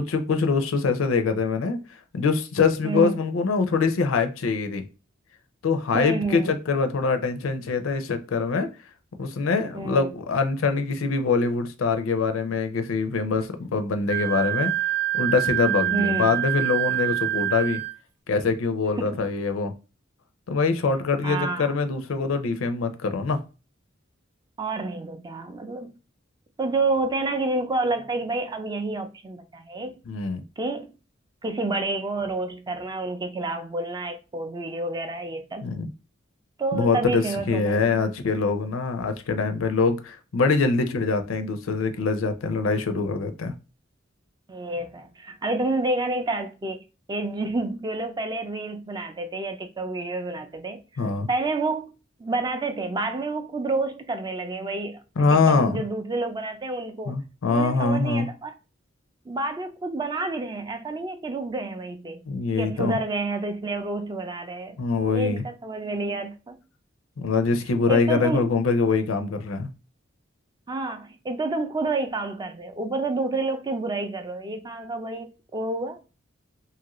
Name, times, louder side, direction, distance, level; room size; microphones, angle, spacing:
voice 1, 0.0-1.8 2.1-4.9 5.6-8.7 9.2-14.7 15.1-17.8 18.3-19.7 20.5-23.4 30.1-30.4 35.6-35.9 36.7-43.5 51.0-51.3 55.2-55.8 57.1-58.3 62.3-63.0 64.8-65.4 67.2-69.7, left 4 dB, 85° left, 0.5 m, -24 dB
voice 2, 5.9-6.5 9.7-10.1 15.9-16.3 19.0-19.2 21.2-21.7 24.6-25.9 26.6-30.0 30.6-30.9 31.4-35.7 36.6-38.0 44.5-46.8 47.1-51.9 52.2-57.1 57.5-58.5 59.3-62.2 62.6-66.6 67.9-68.5 70.7-76.0, right 2 dB, 20° right, 0.4 m, -29 dB
Wind instrument woodwind instrument, 14.1-18.0, right 13 dB, 60° right, 0.7 m, -26 dB
2.8 x 2.5 x 2.9 m
head